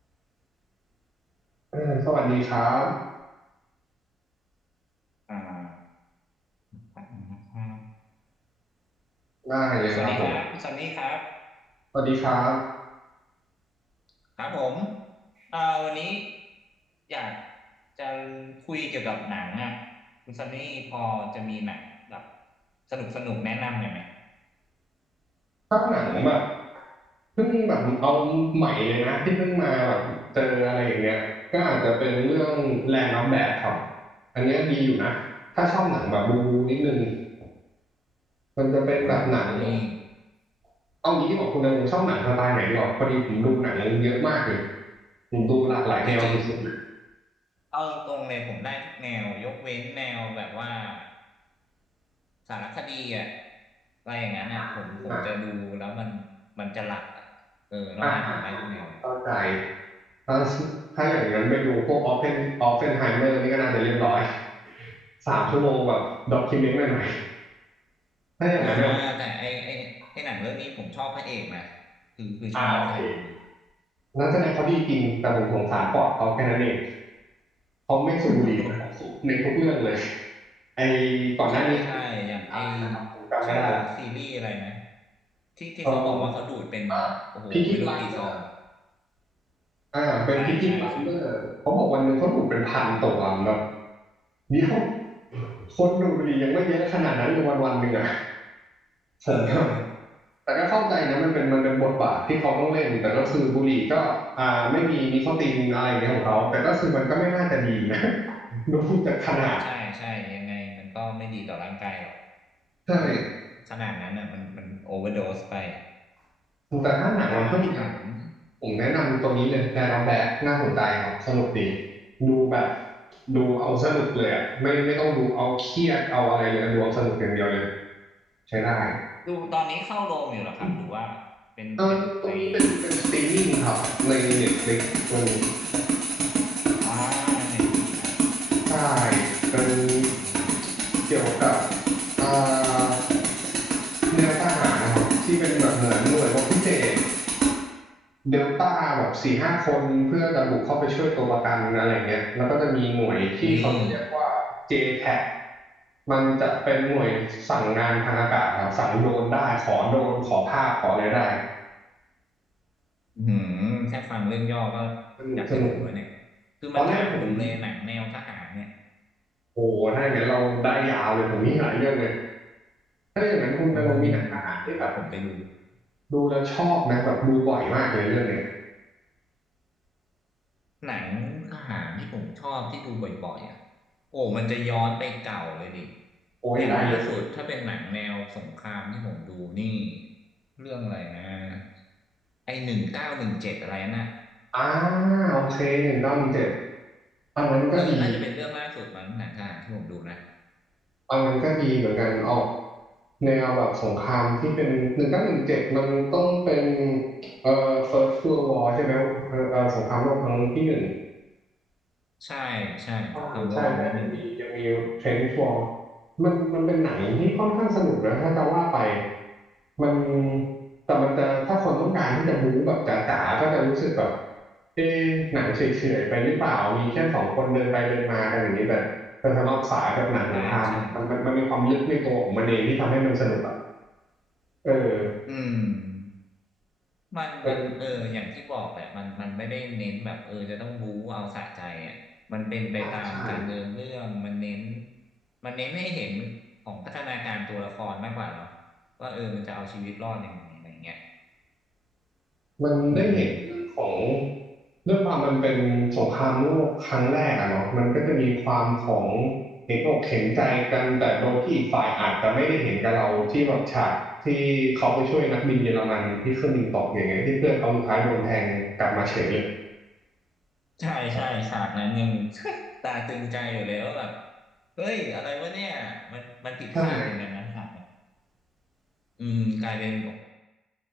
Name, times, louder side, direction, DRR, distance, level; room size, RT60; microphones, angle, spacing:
voice 1, 1.7-2.9 9.4-10.3 11.9-12.6 25.7-26.4 27.4-33.8 34.3-35.2 35.5-37.1 38.6-39.7 41.0-44.6 45.3-46.7 54.5-54.7 55.0-55.2 58.0-58.6 59.0-59.6 60.3-64.4 64.6-64.9 65.3-67.2 68.4-68.9 72.5-73.1 74.1-76.8 77.9-78.6 79.0-80.1 80.8-81.8 82.5-83.8 85.8-86.3 86.9-87.1 87.5-88.3 89.9-93.6 94.5-94.9 95.3-98.2 99.2-99.6 100.5-108.1 108.5-109.6 112.9-113.2 116.7-117.8 118.6-121.7 122.2-122.7 123.3-127.6 128.5-129.0 130.6-130.7 131.8-134.8 135.1-135.4 138.7-140.1 141.1-141.6 142.2-143.0 144.1-147.0 148.2-154.4 154.7-155.2 156.1-161.4 165.2-165.7 166.8-167.5 169.6-172.1 173.2-174.9 176.1-178.4 186.4-187.1 194.5-196.5 197.4-198.2 201.1-202.5 203.2-207.0 207.4-210.9 213.1-215.6 216.2-219.0 219.8-220.4 220.9-224.1 224.8-228.8 229.2-233.5 234.6-235.1 237.4-237.7 242.8-243.4 252.6-254.2 254.9-259.3 259.7-263.9 264.2-269.4 276.7-277.1, right 1 dB, 35° right, -5 dB, 1.0 m, -23 dB
voice 2, 5.3-5.7 7.0-7.8 9.9-11.2 14.4-14.9 15.5-16.2 17.1-17.4 18.0-19.8 20.3-21.8 22.1-22.2 22.9-24.0 39.0-40.0 46.0-46.7 47.7-51.1 52.5-53.3 54.1-56.2 56.6-57.0 57.7-59.0 68.6-69.9 70.2-71.7 72.2-73.3 78.3-78.8 81.5-83.0 83.5-84.8 85.6-88.4 90.4-91.1 99.3-99.9 109.6-112.1 113.0-113.2 113.7-115.8 117.3-118.3 129.3-131.2 131.6-132.8 136.8-138.1 139.6-140.5 153.4-154.0 163.2-164.9 165.4-166.1 166.6-168.7 173.7-175.4 180.8-183.5 184.1-185.9 186.6-190.0 190.6-191.6 192.5-194.1 197.7-200.2 212.2-214.3 230.3-231.0 235.3-236.1 237.1-241.9 242.3-244.9 245.4-246.3 246.7-248.5 249.0-251.0 252.9-253.5 270.8-274.1 274.8-277.8 279.2-280.1, left 3 dB, 40° left, 1 dB, 0.3 m, -32 dB
sound 1, 132.6-147.5, right 3 dB, 55° right, 0.5 m, -26 dB
2.7 x 2.1 x 3.1 m, 1.0 s
cardioid pair, 105°, 0 cm